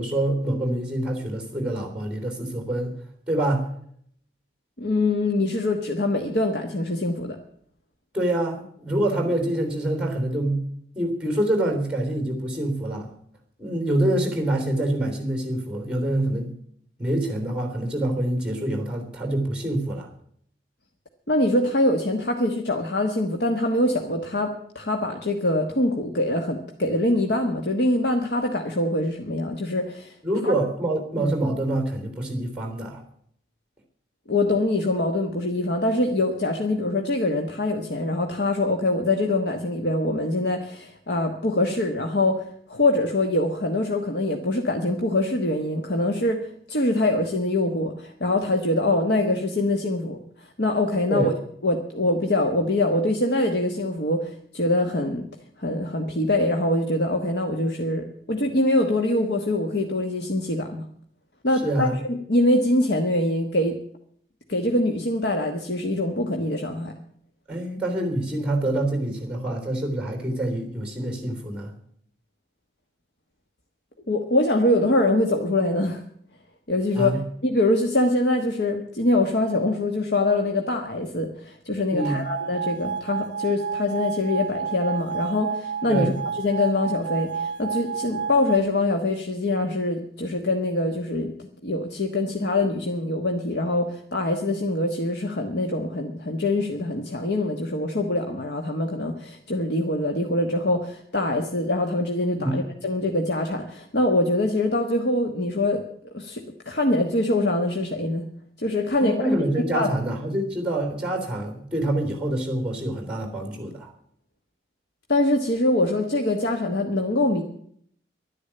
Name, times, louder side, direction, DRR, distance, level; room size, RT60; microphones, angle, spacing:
voice 1, 0.0-2.9 3.3-3.7 8.1-10.6 10.9-13.1 13.6-16.5 17.0-20.1 30.2-33.0 51.1-51.3 61.6-62.0 67.5-71.7 76.9-77.2 81.9-82.2 85.9-86.1 102.4-102.6 109.0-113.9, right 1 dB, 5° right, 4 dB, 3.4 m, -26 dB
voice 2, 4.8-7.4 21.3-30.1 30.4-30.5 31.2-31.3 34.3-50.2 50.6-55.3 55.6-60.8 61.4-63.8 64.5-66.9 74.1-76.0 76.7-77.2 77.4-91.3 91.6-105.8 106.1-108.2 108.6-109.3 109.7-109.9 115.1-117.4, left 1 dB, 75° left, 3 dB, 1.3 m, -24 dB
sound 1, 82.0-88.6, right 6 dB, 80° right, 0.5 m, -30 dB
12.0 x 9.9 x 8.8 m, 0.64 s
head